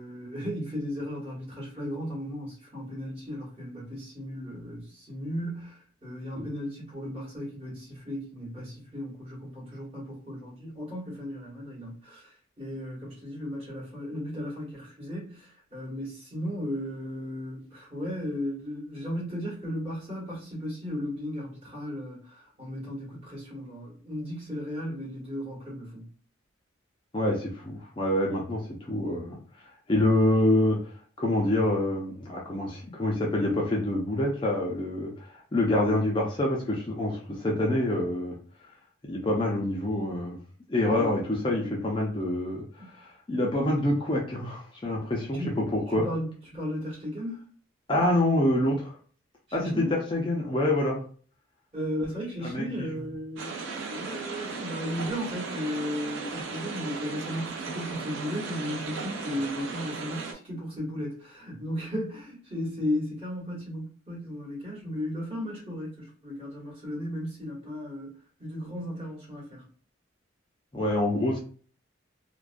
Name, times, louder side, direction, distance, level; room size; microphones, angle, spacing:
voice 1, 0.0-26.1 40.9-41.1 42.8-43.0 45.3-47.4 49.5-49.9 51.7-53.6 53.9-69.6, equal, 30° right, 1.1 m, -35 dB
voice 2, 27.1-29.4 29.9-30.8 31.2-38.3 39.1-40.4 40.7-45.4 45.9-46.1 47.9-48.9 49.5-49.9 50.1-51.0 52.4-52.6 70.7-71.4, left 1 dB, 25° left, 0.4 m, -26 dB
sound 1, 53.4-60.3, right 4 dB, 75° right, 0.5 m, -36 dB
2.3 x 2.1 x 2.5 m
head